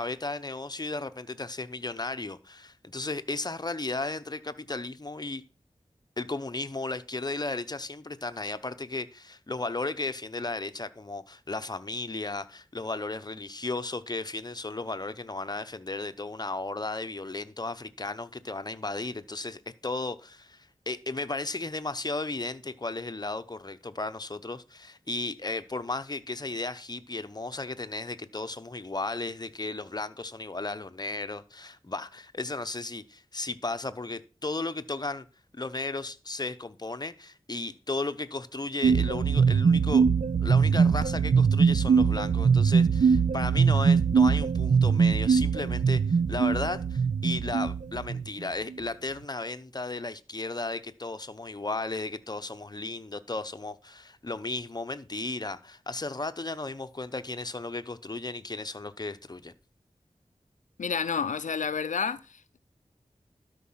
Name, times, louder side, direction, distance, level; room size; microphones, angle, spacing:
voice 1, 0.0-5.4 6.2-35.2 35.5-40.1 40.4-59.5, left 2 dB, 35° left, 0.8 m, -35 dB
sound 1, 38.8-48.4, right 6 dB, 85° right, 0.5 m, -22 dB
voice 2, 60.8-62.6, left 6 dB, 85° left, 0.4 m, -30 dB
12.5 x 5.3 x 5.7 m
wide cardioid pair, 45°, 12 cm